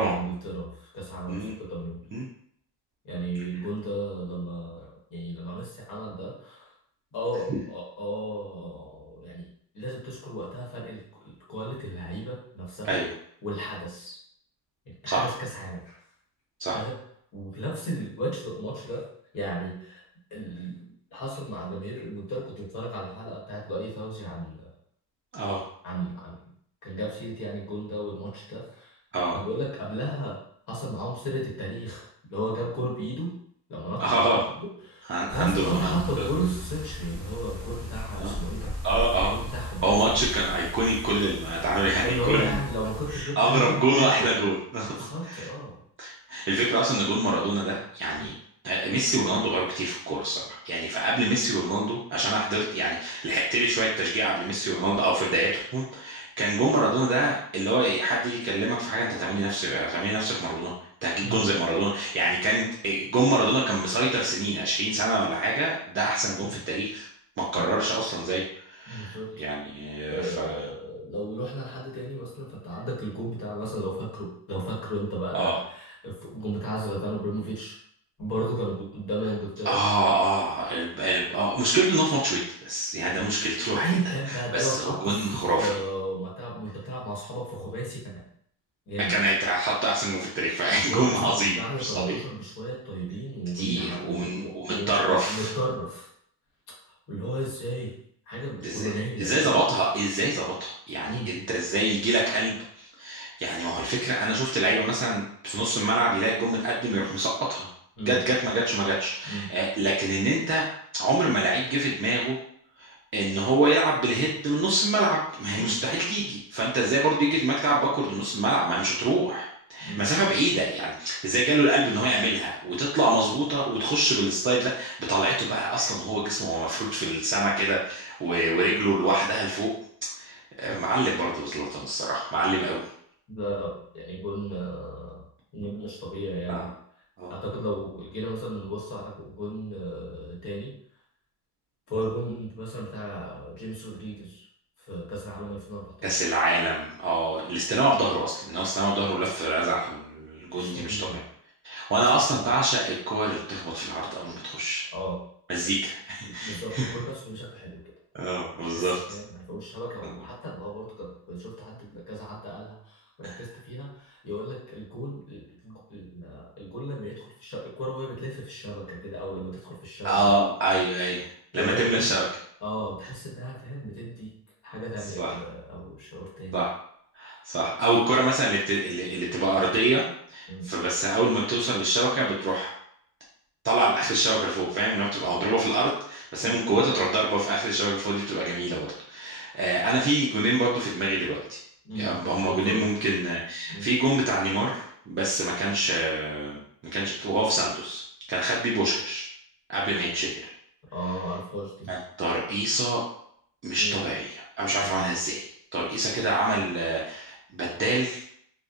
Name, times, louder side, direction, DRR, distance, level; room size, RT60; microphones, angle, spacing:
voice 1, 0.0-2.0 3.0-6.7 7.1-9.5 9.7-13.0 13.4-14.2 14.9-16.0 16.7-16.9 17.3-19.0 19.3-20.0 20.3-24.7 25.8-26.4 26.8-28.9 29.3-30.4 30.7-33.4 33.7-38.8 39.3-39.8 42.0-44.5 44.9-45.8 48.1-48.3 61.2-61.5 66.5-66.6 67.5-67.7 68.9-69.3 70.1-77.8 78.2-79.8 83.8-85.2 85.6-88.2 88.9-89.1 90.6-96.1 97.1-97.9 98.3-99.6 101.0-101.3 108.0-108.2 109.3-109.5 115.6-115.8 119.8-120.1 130.6-130.7 133.3-135.2 135.5-136.7 137.3-140.7 141.9-144.4 144.9-146.2 150.5-151.2 151.9-152.1 152.4-152.5 154.9-155.2 155.5-155.7 156.2-157.8 158.7-170.2 171.5-172.1 172.6-174.3 174.6-176.6 177.3-177.4 177.9-178.0 180.5-180.7 186.4-186.6 191.8-192.9 193.7-193.9 200.9-201.9 203.8-204.0 204.8-205.1, right 1 dB, 45° left, -3 dB, 1.0 m, -34 dB
voice 2, 25.3-25.6 29.1-29.4 34.0-34.4 35.1-36.3 38.2-38.3 38.8-39.3 39.8-42.6 43.1-45.5 46.0-48.3 48.6-60.7 61.0-67.1 67.4-70.6 75.3-75.6 79.6-83.9 84.3-85.7 89.1-92.2 93.5-95.5 98.6-98.9 99.2-107.7 108.0-110.7 110.9-112.4 112.8-129.7 130.2-132.8 136.5-136.7 137.2-137.3 146.0-151.2 151.6-154.9 155.5-156.9 158.1-159.0 163.2-163.4 170.0-171.3 171.5-172.2 175.2-175.4 176.5-176.7 177.2-180.0 180.3-182.7 183.6-191.6 191.9-196.6 196.9-198.0 198.3-199.3 199.7-200.5 201.9-203.0 203.6-205.5 205.7-208.2, right 2 dB, 30° right, -4 dB, 0.4 m, -26 dB
sound 1, 35.3-43.2, left 1 dB, 5° left, 0.8 m, -36 dB
2.5 x 2.1 x 2.4 m, 0.64 s
cardioid pair, 140°, 45 cm